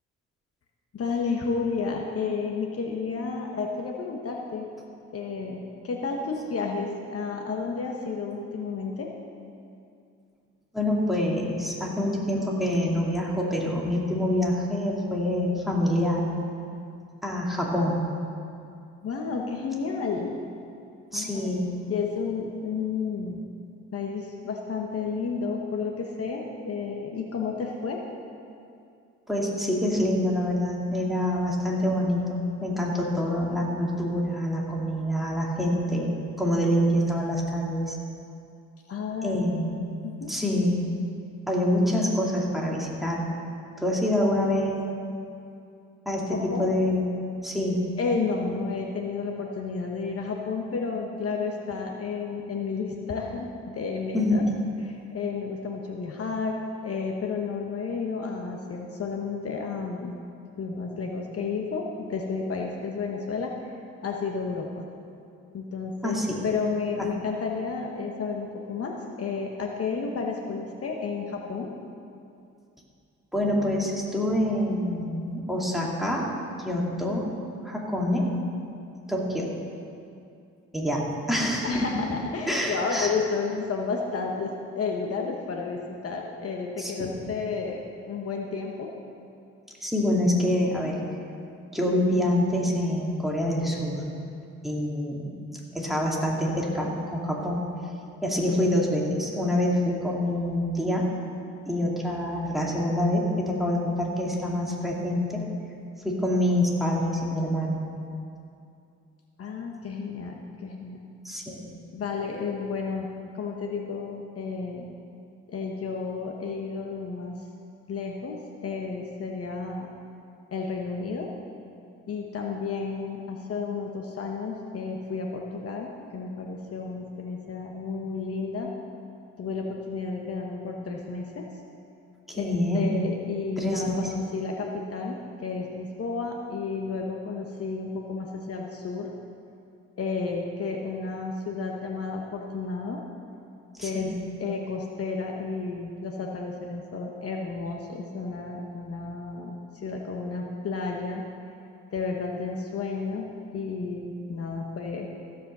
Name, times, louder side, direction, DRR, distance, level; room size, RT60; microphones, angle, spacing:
voice 1, 0.9-4.7 5.1-9.1 19.0-20.4 21.1-21.4 21.9-23.4 23.9-28.0 38.9-39.4 40.0-40.3 46.3-46.7 48.0-54.4 54.8-60.1 60.6-63.5 64.0-64.8 65.5-71.7 81.6-88.9 109.4-111.0 111.9-113.1 113.3-114.9 115.5-117.4 117.9-119.9 120.5-121.3 122.1-128.7 129.4-131.5 132.3-139.1 140.0-143.0 143.8-144.1 144.4-151.3 151.9-155.1, left 4 dB, 50° left, 1 dB, 1.1 m, -32 dB
voice 2, 10.7-16.3 17.2-17.9 21.1-21.7 29.3-38.0 39.2-39.9 40.3-40.8 41.5-43.2 43.8-44.8 46.1-47.1 47.4-47.9 54.1-54.4 66.0-66.3 67.0-67.1 73.3-76.2 76.6-77.3 77.6-78.3 79.1-79.5 80.7-81.7 82.5-83.1 86.8-87.1 89.8-91.0 91.7-94.0 94.6-95.3 95.7-97.7 98.2-101.1 101.7-105.4 106.0-107.8 111.2-111.8 132.3-132.8 133.6-134.1 143.8-144.1, left 1 dB, ahead, -3 dB, 2.2 m, -26 dB
15.5 x 5.2 x 6.7 m, 2.5 s
cardioid pair, 90°, 30 cm